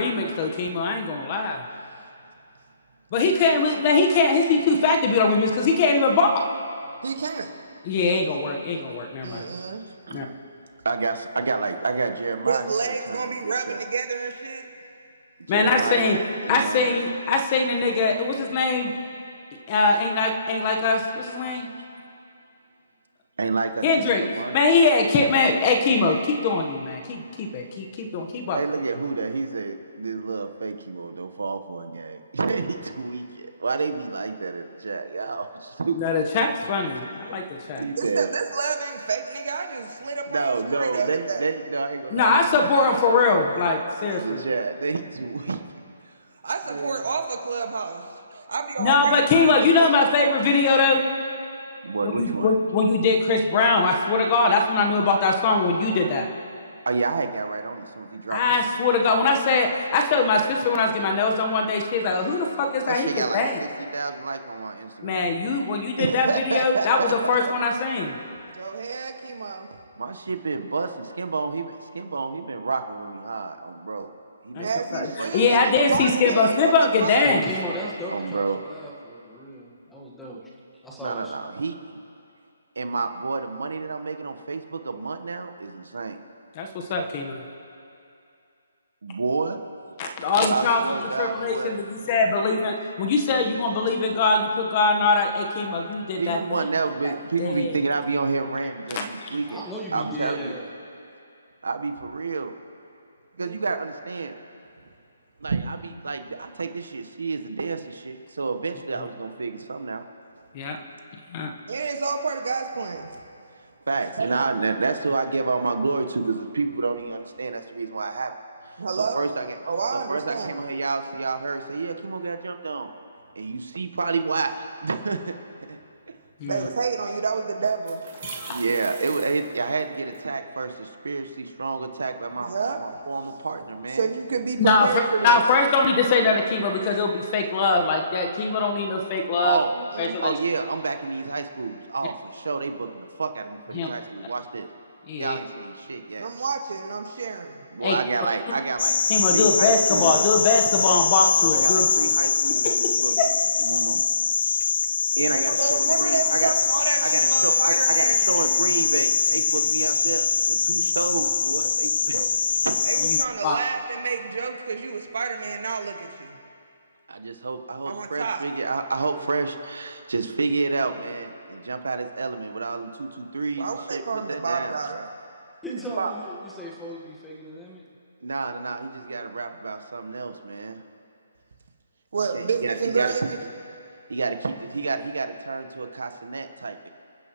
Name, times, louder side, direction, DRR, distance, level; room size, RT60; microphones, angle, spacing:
voice 1, 0.0-1.6 3.1-6.4 7.8-9.4 10.1-10.3 15.5-16.2 16.5-18.9 19.7-21.7 23.8-24.2 24.5-28.6 35.9-37.8 42.1-44.4 48.8-51.0 52.2-56.3 58.3-63.1 63.3-63.6 65.0-68.1 74.5-74.7 74.9-77.4 86.6-87.3 90.0-90.8 91.2-96.6 97.0-97.1 97.4-97.7 98.9-99.0 110.5-110.8 111.3-111.5 126.4-126.7 128.2-128.6 134.6-134.9 135.2-139.6 140.0-140.3 143.7-143.9 145.1-145.4 147.8-148.0 149.1-151.9 152.8-152.9 153.2-153.3 163.4-163.6, left 3 dB, 30° left, 4 dB, 1.2 m, -22 dB
voice 2, 7.0-7.5 9.2-9.9 12.5-14.6 37.9-41.4 43.9-44.3 46.4-48.0 48.5-49.9 68.5-69.7 74.6-76.7 77.0-77.2 103.4-103.8 105.5-105.6 111.7-113.1 114.2-114.5 118.8-119.2 119.7-120.6 126.4-128.0 132.4-132.8 134.0-135.4 139.7-140.2 146.2-147.6 155.3-158.2 162.8-166.3 167.9-168.4 173.6-175.0 176.0-176.1 182.1-183.4, right 5 dB, 65° right, 5 dB, 1.6 m, -29 dB
voice 3, 10.8-13.8 15.5-16.2 16.4-17.0 23.4-24.5 28.5-36.0 37.8-38.3 40.3-43.7 44.1-45.6 46.7-47.3 48.3-48.5 51.8-52.5 56.8-58.6 62.9-65.2 66.0-67.4 70.0-74.1 74.4-75.5 78.1-78.6 81.0-81.7 82.8-86.2 89.0-89.6 90.5-91.8 96.2-99.6 99.9-100.5 101.6-102.5 103.4-104.3 105.4-105.8 106.0-110.0 113.9-118.3 119.0-119.6 119.9-122.9 123.4-125.8 128.5-132.5 132.8-134.1 139.4-139.7 140.2-144.7 145.2-146.3 147.7-150.2 151.5-153.2 153.6-154.0 155.2-156.5 157.0-162.8 167.1-175.1 178.2-180.8 182.3-183.3 184.1-186.9, right 4 dB, 85° right, 7 dB, 1.1 m, -29 dB
voice 4, 77.2-80.4 80.8-81.3 91.3-91.5 99.1-99.2 99.4-100.7 175.6-177.9, right 1 dB, 5° left, -3 dB, 1.5 m, -36 dB
sound 1, 127.0-127.1 127.7-130.2, right 6 dB, 45° right, 2.6 m, -40 dB
sound 2, 148.8-163.3, left 6 dB, 55° left, 0.4 m, -22 dB
28.5 x 9.8 x 3.1 m, 2.6 s
hypercardioid pair, 170°, 0 cm